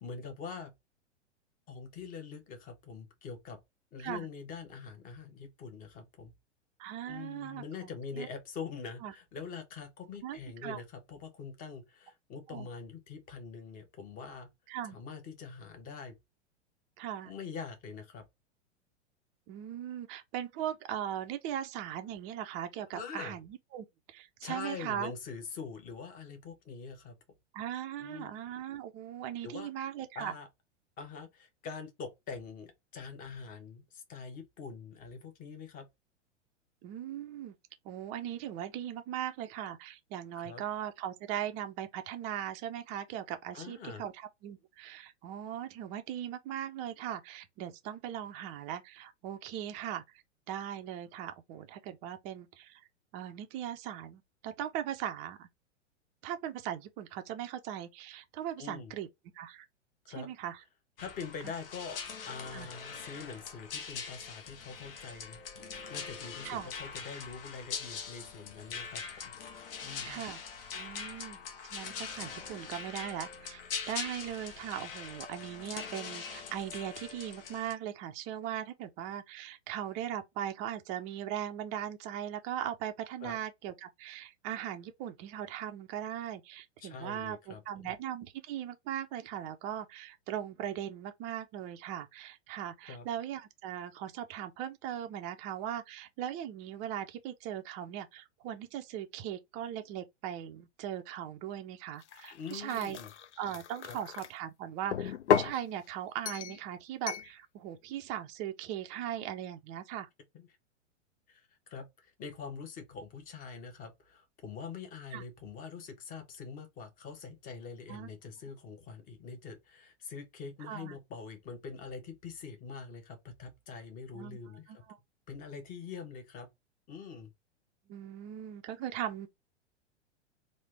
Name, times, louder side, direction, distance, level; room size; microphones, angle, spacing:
voice 1, 0.0-0.7 1.7-3.6 3.9-6.3 7.1-14.5 14.9-16.2 17.2-18.2 22.9-23.4 24.4-27.2 28.0-28.4 29.4-29.7 30.1-30.5 31.0-35.9 40.4-40.6 43.5-44.0 58.6-58.9 60.1-60.3 61.0-65.4 65.9-69.3 69.8-70.2 83.2-83.4 86.8-87.9 92.9-93.1 102.3-103.1 103.9-104.0 110.3-110.5 111.3-124.8 125.3-126.5 126.9-127.3, left 5 dB, 25° left, 0.9 m, -44 dB
voice 2, 6.8-7.6 8.1-8.3 9.0-9.1 10.2-10.8 12.5-12.7 14.7-15.0 17.0-17.3 19.5-25.1 27.5-30.3 36.8-37.5 37.8-44.1 44.4-50.2 50.5-52.8 53.1-55.5 56.2-59.1 59.3-59.7 60.1-60.6 62.5-62.7 66.4-66.7 70.1-70.4 70.7-71.4 71.7-103.0 103.4-110.1 115.1-115.2 117.9-118.1 120.6-121.0 124.1-124.4 124.7-125.0 127.9-129.3, right 10 dB, 20° right, 0.4 m, -39 dB
sound 1, 61.0-77.7, left 6 dB, 50° left, 0.9 m, -42 dB
Pouring water into a cup, 102.0-104.3 104.9-105.6 106.3-106.6 107.1-107.3, left 8 dB, 75° left, 0.5 m, -33 dB
3.2 x 2.6 x 3.2 m
figure-of-eight pair, 100°, 36 cm